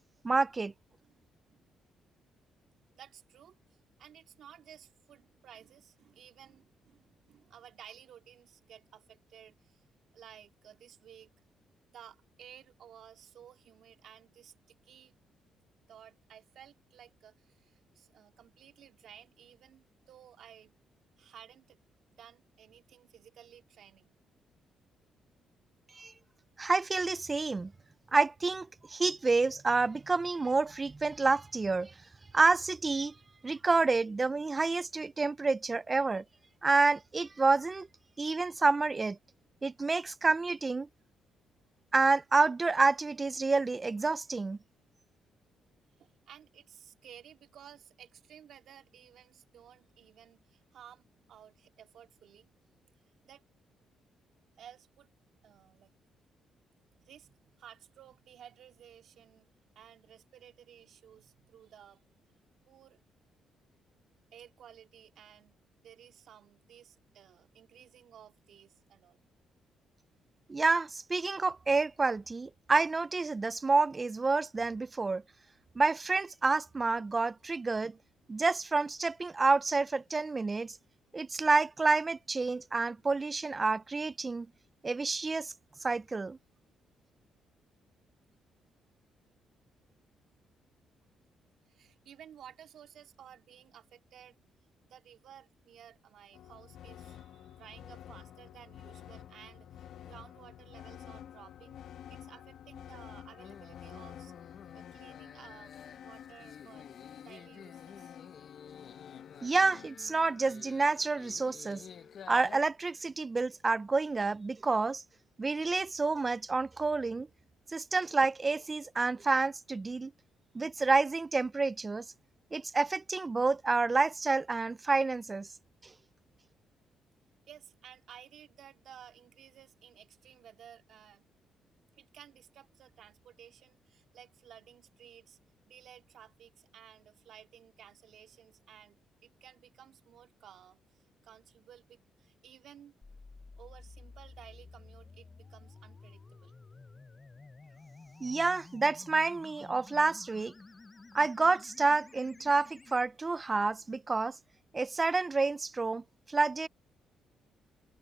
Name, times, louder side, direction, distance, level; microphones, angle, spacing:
voice 1, 0.2-0.7 25.9-26.1 26.6-27.7 28.1-31.9 32.3-33.1 33.4-36.2 36.6-37.9 38.2-39.2 39.6-40.9 41.9-44.6 70.5-75.2 75.8-78.0 78.3-80.7 81.1-84.5 84.8-85.5 85.8-86.4 109.4-111.8 112.3-115.0 115.4-117.3 117.7-120.1 120.5-122.0 122.5-125.5 148.2-150.5 151.1-154.4 154.7-156.0 156.3-156.7, right 3 dB, 25° right, 0.5 m, -28 dB
voice 2, 1.0-1.7 2.9-3.6 4.0-9.8 10.1-11.3 11.9-15.1 15.9-20.7 21.2-21.8 22.1-24.2 46.0-52.5 53.2-53.4 54.6-55.1 55.4-55.9 57.0-59.5 59.7-62.0 62.7-63.0 64.3-65.6 65.8-69.2 91.6-94.4 94.8-101.8 102.1-104.3 104.7-105.8 106.0-106.9 107.2-108.2 127.5-131.3 132.0-135.4 135.7-142.9 143.6-146.5, right 9 dB, 70° right, 2.9 m, -55 dB
sound 1, 96.3-109.9, left 10 dB, 75° left, 1.5 m, -50 dB
sound 2, 103.4-112.6, left 7 dB, 55° left, 1.3 m, -51 dB
sound 3, 143.0-153.0, left 3 dB, 25° left, 0.8 m, -53 dB
cardioid pair, 90°, 0 cm